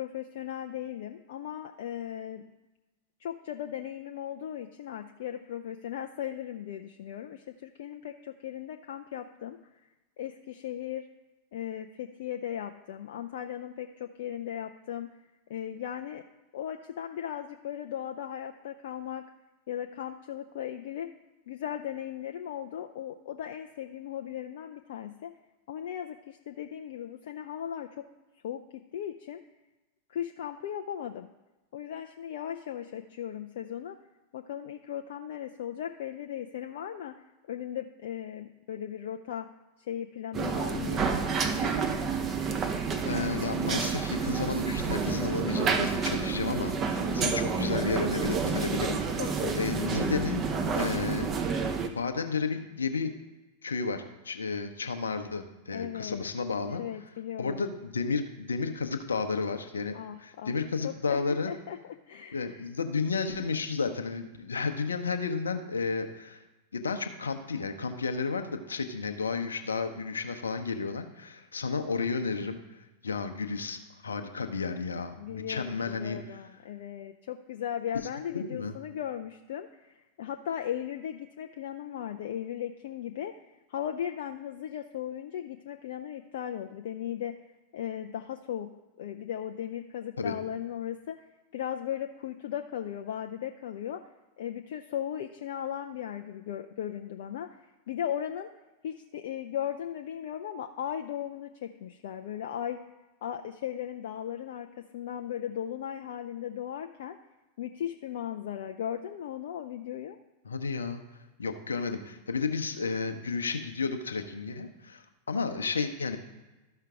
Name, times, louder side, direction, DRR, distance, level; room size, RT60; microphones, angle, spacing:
voice 1, 0.0-2.4 3.2-9.6 10.2-11.1 11.5-15.1 15.5-16.2 16.5-19.2 19.7-21.1 21.5-25.3 25.7-28.1 28.4-29.4 30.1-31.3 31.7-34.0 34.3-37.2 37.5-39.5 39.8-41.8 49.2-50.0 55.7-56.3 56.7-57.7 59.9-60.5 60.8-61.2 61.5-62.7 75.2-83.3 83.7-87.3 87.7-88.7 89.0-91.2 91.5-94.0 94.4-98.5 98.8-102.8 103.2-107.2 107.6-110.2, left 10 dB, 55° left, 4 dB, 0.4 m, -37 dB
sound 1, 40.3-51.9, right 5 dB, 25° right, 0.9 m, -29 dB
voice 2, 43.1-49.2 49.6-50.4 50.8-51.3 52.0-53.1 53.6-56.8 57.4-61.5 62.3-66.4 66.7-72.6 73.0-76.2 78.3-78.8 90.2-90.3 110.4-111.0 111.4-116.2, left 4 dB, 70° left, 8 dB, 0.8 m, -32 dB
13.0 x 5.6 x 3.6 m, 1.1 s
figure-of-eight pair, 90°, 0 cm